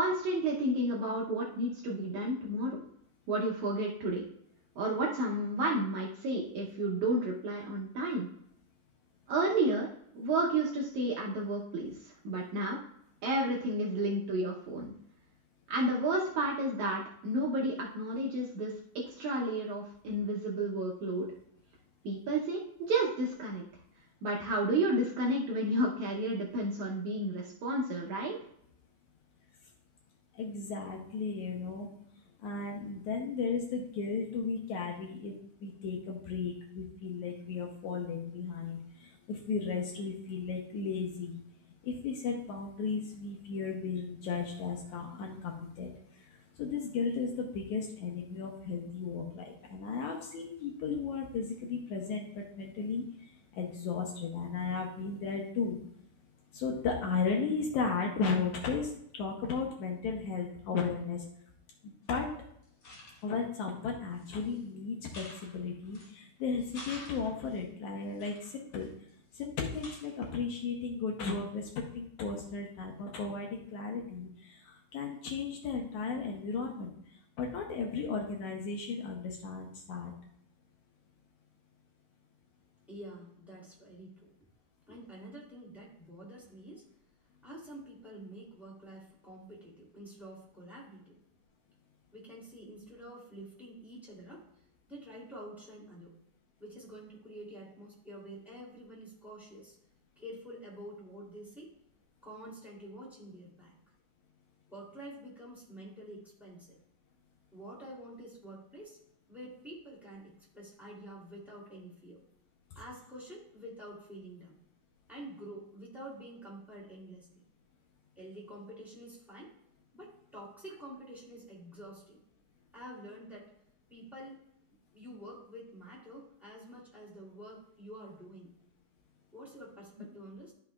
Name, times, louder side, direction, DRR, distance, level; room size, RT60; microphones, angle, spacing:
voice 1, 0.0-2.8 3.3-4.2 4.8-8.3 9.3-9.9 10.1-12.8 13.2-14.9 15.7-18.7 19.1-21.3 22.0-23.6 24.2-28.4, right 1 dB, 70° right, -3 dB, 2.0 m, -31 dB
voice 2, 30.3-31.9 32.4-35.3 35.6-41.4 41.8-45.9 46.6-53.1 53.5-55.8 56.5-61.2 61.8-62.3 63.2-68.9 69.4-71.7 71.9-76.9 77.4-80.1, left 5 dB, 70° left, 0 dB, 2.0 m, -35 dB
sound 1, 62.0-62.1 62.6-63.4 64.1-64.6 65.0-66.2 66.6-67.6 68.1-69.4 69.7-70.3, left 2 dB, 40° left, 3.0 m, -50 dB
voice 3, 82.9-84.3 84.9-86.8 87.4-91.2 92.1-94.4 94.9-96.2 96.6-99.8 100.2-101.7 102.2-103.7 104.7-106.8 107.5-109.0 109.3-112.2 112.7-114.5 115.1-117.4 118.2-119.5 119.9-122.2 122.7-123.5 123.9-124.4 124.9-128.5 129.3-130.5, right 1 dB, ahead, -6 dB, 2.1 m, -48 dB
12.0 x 5.7 x 2.3 m, 0.71 s
omnidirectional pair, 3.9 m